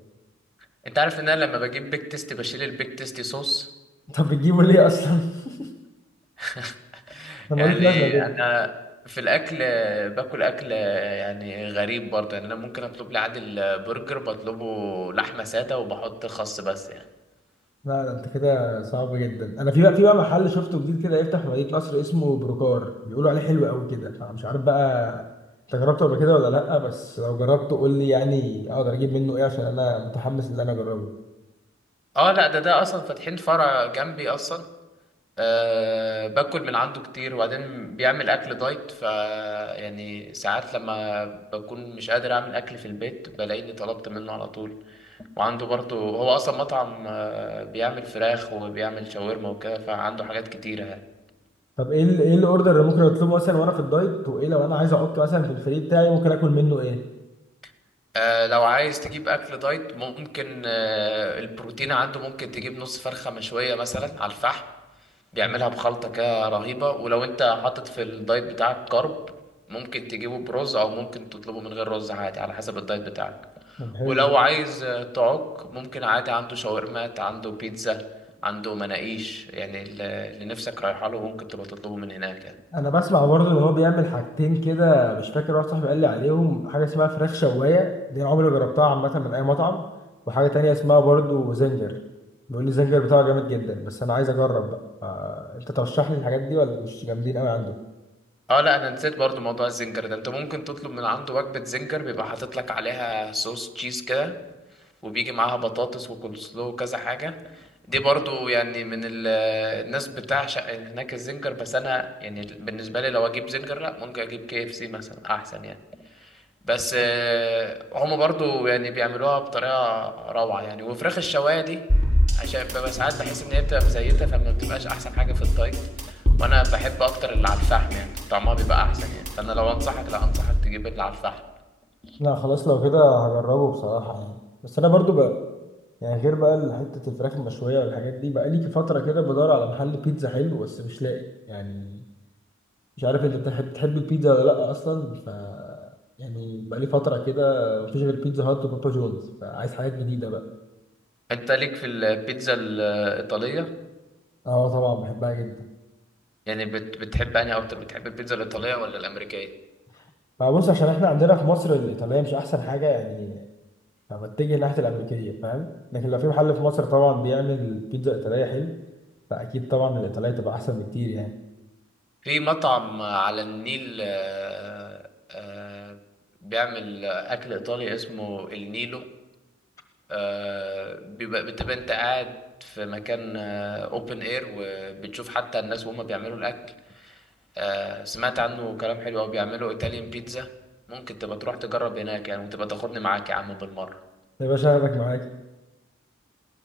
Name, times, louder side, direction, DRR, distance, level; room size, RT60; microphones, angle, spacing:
voice 1, 0.8-3.7 6.4-8.7 9.0-17.0 32.1-34.6 35.4-51.0 58.1-64.6 65.3-69.2 69.7-73.3 73.7-78.0 78.4-82.5 98.5-104.3 105.0-115.8 116.2-116.3 116.7-121.8 122.3-125.7 126.1-131.4 151.3-153.7 156.5-159.5 172.2-175.0 175.3-176.0 176.4-179.0 180.1-182.3 182.6-186.7 187.1-187.2 187.6-190.5 190.9-193.9, equal, ahead, 8 dB, 2.1 m, -27 dB
voice 2, 4.1-5.7 7.5-8.3 17.8-25.2 25.7-31.1 51.8-57.0 73.8-74.3 82.7-89.8 90.3-91.9 92.5-97.7 132.2-134.4 134.6-135.4 136.0-142.0 143.0-145.9 146.2-150.4 154.5-155.6 160.4-163.4 164.1-165.7 165.9-168.7 169.3-171.3 194.4-195.3, left 1 dB, 15° left, 7 dB, 1.3 m, -21 dB
sound 1, 121.9-130.6, equal, 40° right, 7.0 m, -21 dB
22.0 x 18.0 x 7.7 m, 1.1 s
head